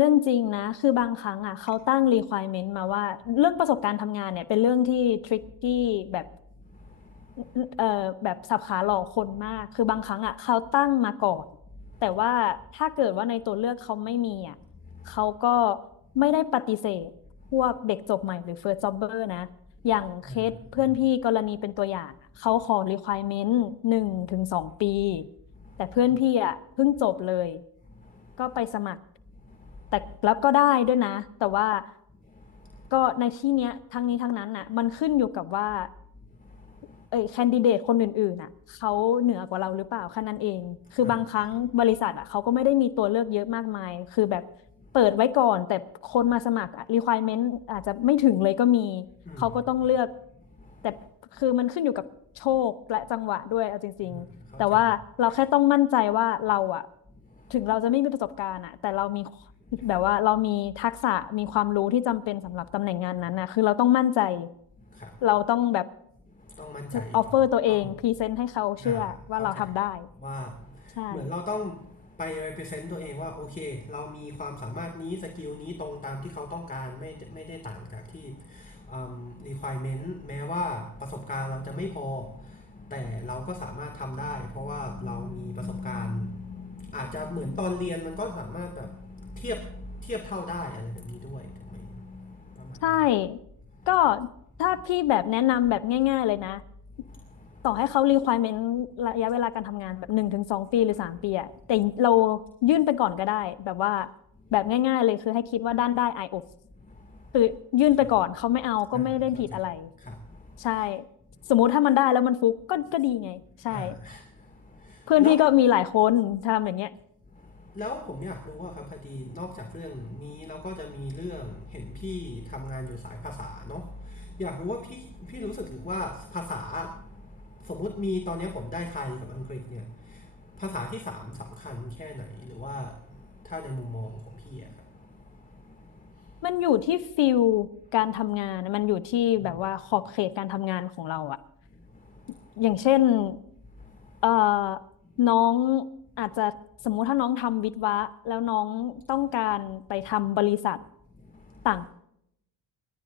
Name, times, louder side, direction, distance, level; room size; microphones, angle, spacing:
voice 1, 0.0-6.2 7.4-11.4 12.0-14.5 15.1-15.8 16.1-17.1 17.5-19.5 19.8-25.3 25.8-27.6 28.4-29.0 29.9-31.8 32.9-35.9 37.1-44.4 44.9-49.1 49.4-50.1 50.8-51.0 51.3-52.0 52.4-54.3 54.6-56.9 57.5-59.3 59.7-64.5 65.2-65.9 66.9-70.1 71.0-71.2 92.8-93.4 93.9-94.3 94.6-96.6 97.6-104.1 104.5-106.4 107.3-109.9 110.6-111.0 111.5-113.9 115.1-116.9 136.4-141.4 142.6-143.4 144.2-144.8 145.2-145.9 146.2-146.5 146.8-150.8 151.6-151.9, left 13 dB, 80° left, 0.9 m, -25 dB
voice 2, 6.6-7.6 11.8-12.1 14.7-15.3 17.4-17.6 19.7-19.9 20.2-21.0 22.3-22.5 25.5-26.0 27.9-28.6 29.3-30.1 32.2-32.9 36.3-37.3 38.8-39.0 40.8-41.1 44.8-45.0 49.3-49.6 50.5-51.1 52.4-52.5 54.0-54.9 55.3-55.4 57.2-57.7 59.6-60.0 64.8-65.3 66.3-67.4 67.7-67.9 68.7-69.7 70.2-93.1 93.7-93.9 96.9-97.8 104.4-104.5 106.6-107.4 108.0-108.1 108.9-109.6 109.9-110.9 111.3-111.5 113.6-115.4 117.3-136.6 139.4-139.6 141.7-142.7 143.7-144.2 145.0-145.1 146.3-146.4 150.0-150.1 151.1-151.7, left 2 dB, 20° left, 2.3 m, -37 dB
29.5 x 13.0 x 2.6 m
cardioid pair, 95°, 43 cm